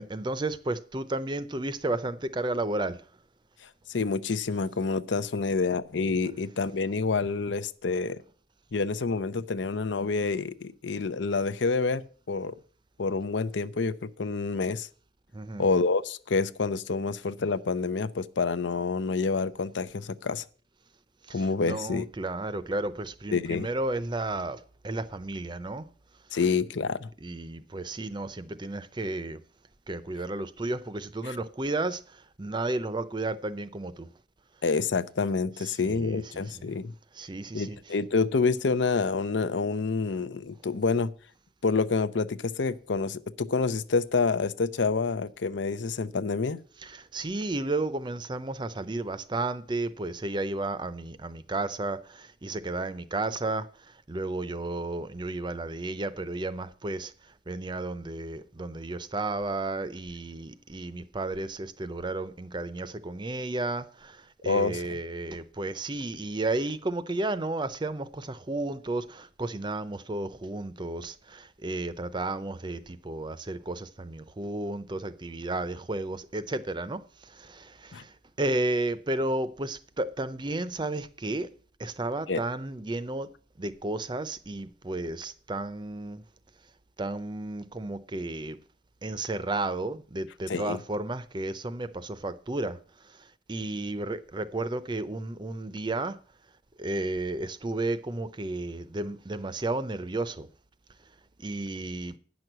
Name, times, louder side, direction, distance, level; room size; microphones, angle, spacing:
voice 1, 0.0-3.0 15.3-15.6 21.3-25.8 27.2-29.4 29.9-34.1 35.6-36.4 37.1-37.8 46.8-57.1 57.5-81.5 81.8-83.3 83.6-86.2 87.0-88.6 89.0-92.8 93.0-96.2 96.8-100.5 101.4-102.2, right 2 dB, 25° right, 0.6 m, -33 dB
voice 2, 3.9-8.2 8.7-12.0 12.3-12.6 13.0-14.9 15.6-20.4 21.3-22.0 23.3-23.7 26.3-27.1 31.2-31.4 34.6-36.9 37.5-41.1 41.6-46.6 64.5-65.0 77.9-78.0 82.3-82.4 90.5-90.8, left 4 dB, 80° left, 0.6 m, -28 dB
9.4 x 6.1 x 7.9 m
head